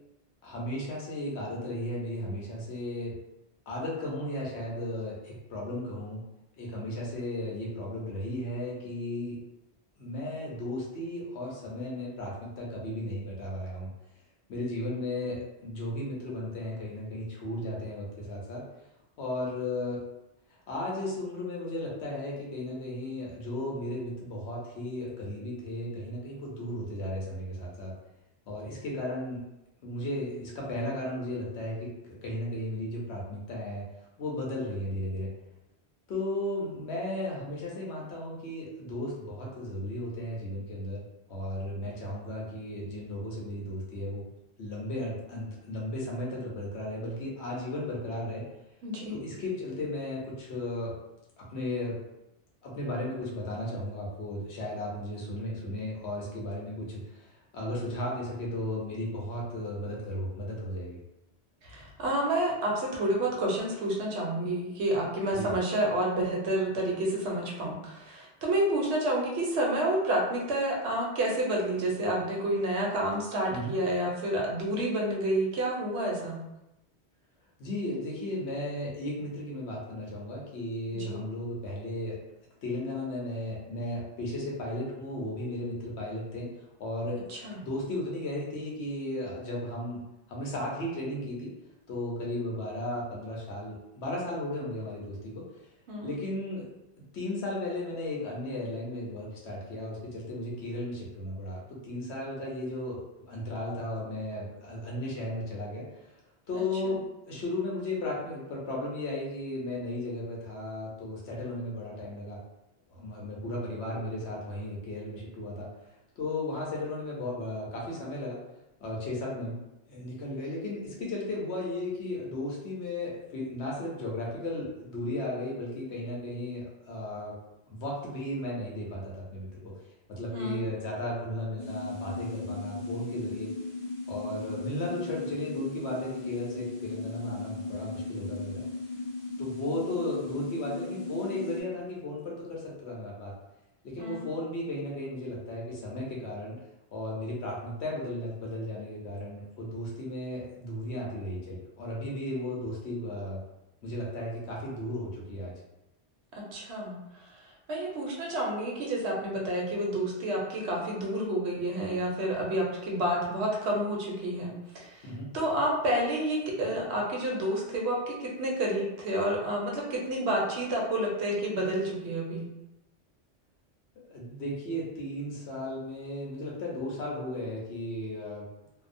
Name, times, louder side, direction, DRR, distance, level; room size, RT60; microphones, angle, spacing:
voice 1, 0.4-3.2 3.7-6.2 6.6-9.4 10.0-13.9 14.5-18.6 19.2-20.0 20.7-27.9 28.5-29.4 29.8-33.9 34.2-35.3 36.1-41.0 41.3-44.3 44.6-48.5 49.1-50.9 51.4-52.0 52.6-61.0 65.3-65.5 73.5-73.7 77.6-82.2 82.6-86.5 86.8-87.2 87.6-90.0 90.3-91.5 91.9-95.4 96.0-96.7 97.1-105.9 106.5-112.4 112.9-115.7 116.2-118.4 118.8-119.6 119.9-127.4 127.7-129.7 130.1-133.5 134.1-138.7 139.4-143.4 143.8-146.6 146.9-153.4 153.8-155.5 165.0-165.3 174.1-178.5, left 1 dB, 85° left, -3 dB, 1.0 m, -35 dB
voice 2, 48.8-49.2 61.6-76.4 80.9-81.2 87.3-87.6 95.9-96.1 106.8-106.9 130.3-130.6 144.0-144.3 156.3-157.0 157.7-165.0 165.3-172.5, right 1 dB, 80° right, -2 dB, 1.0 m, -29 dB
sound 1, 131.6-141.6, left 3 dB, 45° left, 1.2 m, -36 dB
2.7 x 2.0 x 2.5 m, 0.90 s
omnidirectional pair, 1.1 m